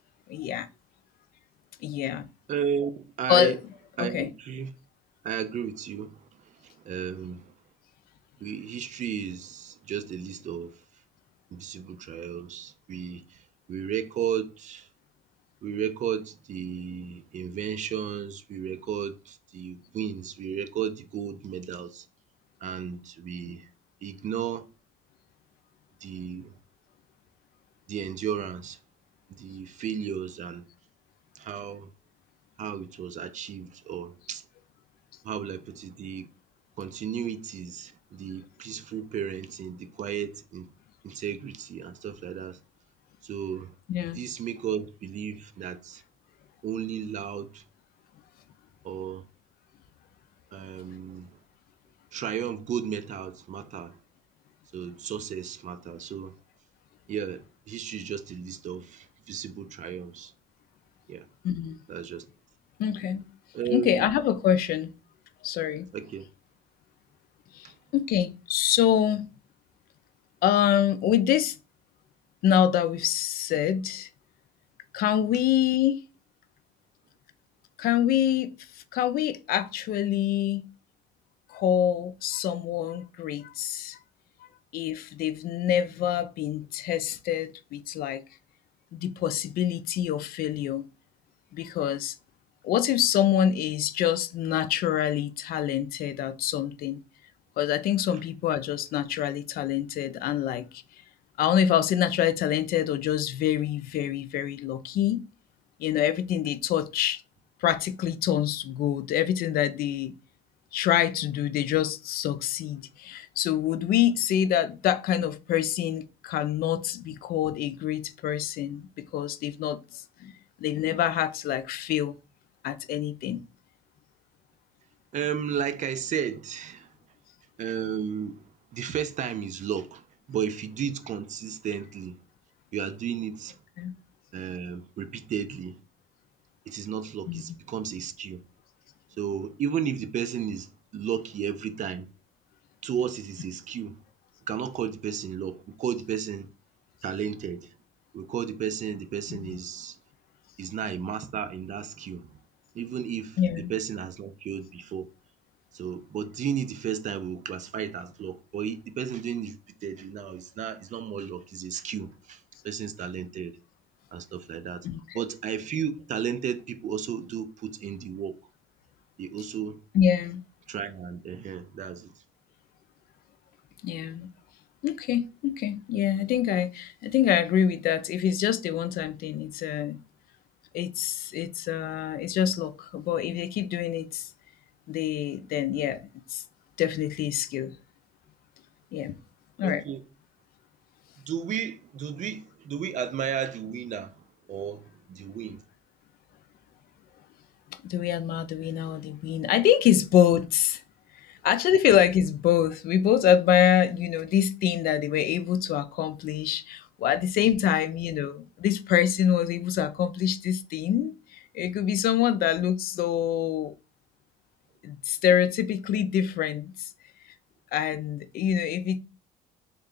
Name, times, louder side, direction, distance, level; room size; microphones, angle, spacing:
voice 1, 0.3-0.7 1.8-2.3 3.3-3.6 4.0-4.3 43.9-44.2 61.4-61.8 62.8-63.2 63.7-64.9 65.4-65.9 67.5-67.7 67.9-69.3 70.4-71.6 72.4-74.1 74.9-76.0 77.8-80.6 81.5-84.0 84.7-88.2 88.9-90.8 91.5-92.2 92.6-97.0 97.6-100.8 101.4-105.2 105.8-107.2 107.6-110.2 110.7-120.3 120.6-122.2 122.6-123.4 133.8-133.9 137.3-137.4 149.3-149.6 153.4-153.7 164.8-165.2 169.9-170.4 173.8-174.3 174.8-180.0 180.7-184.3 184.9-186.4 186.8-187.8 188.9-189.1 189.6-189.8 197.8-200.8 201.1-213.7 214.8-216.9 217.7-219.0, left 10 dB, 60° left, 0.4 m, -26 dB
voice 2, 2.5-3.6 4.0-4.7 5.2-7.5 8.4-10.8 11.5-14.9 15.6-22.1 22.6-23.7 24.0-24.7 26.0-26.6 27.9-28.8 29.3-30.7 31.3-31.9 32.6-34.4 35.2-36.3 36.8-40.7 41.0-42.6 43.2-43.7 44.1-46.0 46.6-47.6 48.8-49.2 50.5-51.4 52.1-54.0 54.7-56.3 57.1-60.3 61.1-61.3 61.9-62.3 63.5-64.1 65.9-66.3 67.6-67.7 125.1-126.9 127.6-132.2 132.7-133.6 134.3-135.8 136.7-138.4 139.2-142.1 142.8-144.0 144.5-146.5 147.0-147.7 148.1-150.0 150.6-152.4 152.7-155.1 155.7-159.6 159.8-163.6 164.1-164.9 165.1-168.4 169.2-169.8 170.7-172.1 189.6-190.0 191.2-195.6, right 8 dB, 45° right, 0.4 m, -34 dB
3.6 x 2.2 x 3.7 m
cardioid pair, 110°, 17 cm